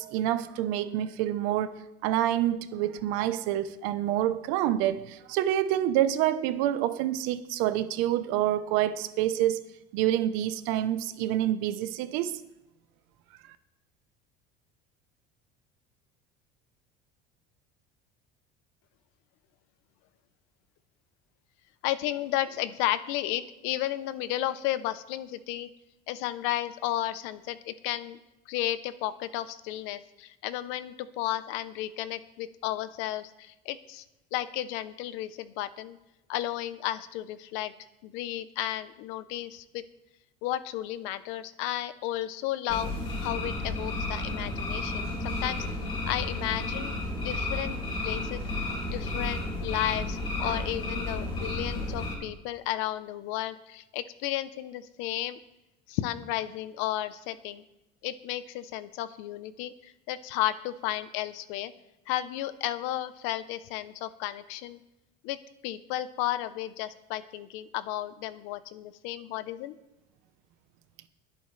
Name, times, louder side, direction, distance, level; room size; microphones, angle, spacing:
voice 1, 0.0-9.6 9.9-12.4, right 12 dB, 70° right, 1.0 m, -27 dB
voice 2, 21.8-25.7 26.1-28.2 28.5-34.0 34.3-36.0 36.3-37.7 38.0-39.8 40.4-42.9 43.2-45.7 46.0-47.0 47.2-48.4 48.9-55.4 55.9-57.6 58.0-61.7 62.1-64.8 65.2-65.4 65.6-69.7, left 13 dB, 70° left, 0.9 m, -33 dB
Fan Rattling, 42.7-52.2, left 2 dB, 25° left, 2.9 m, -32 dB
21.5 x 8.7 x 3.4 m
cardioid pair, 160°, 21 cm